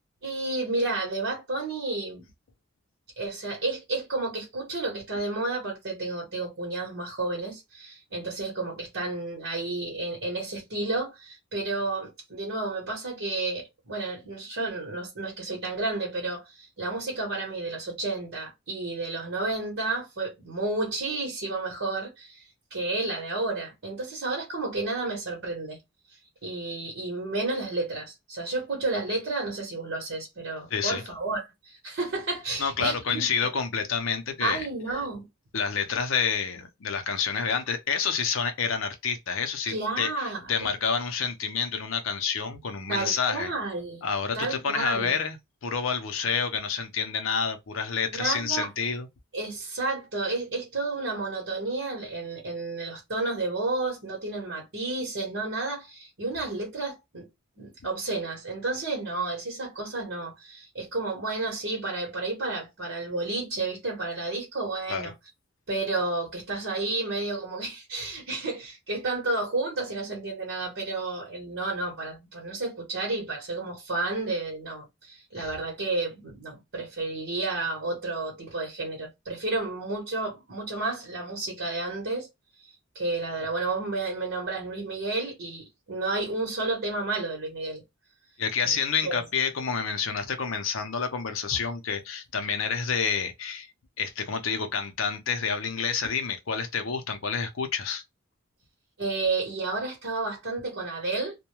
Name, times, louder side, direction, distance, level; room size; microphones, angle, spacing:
voice 1, 0.2-2.2 3.2-25.8 26.4-33.5 34.4-35.3 39.7-40.7 42.9-44.0 44.3-45.2 48.1-48.7 49.3-57.3 57.6-65.1 65.7-82.3 82.9-87.8 88.6-88.8 89.0-89.2 91.5-91.6 99.0-101.3, right 3 dB, 60° right, 1.0 m, -31 dB
voice 2, 30.7-31.0 32.6-34.6 35.5-40.1 40.5-43.5 44.0-45.4 45.6-49.1 64.9-65.1 75.4-75.5 88.4-93.7 94.0-98.0, left 6 dB, 70° left, 0.6 m, -28 dB
2.2 x 2.2 x 2.9 m
head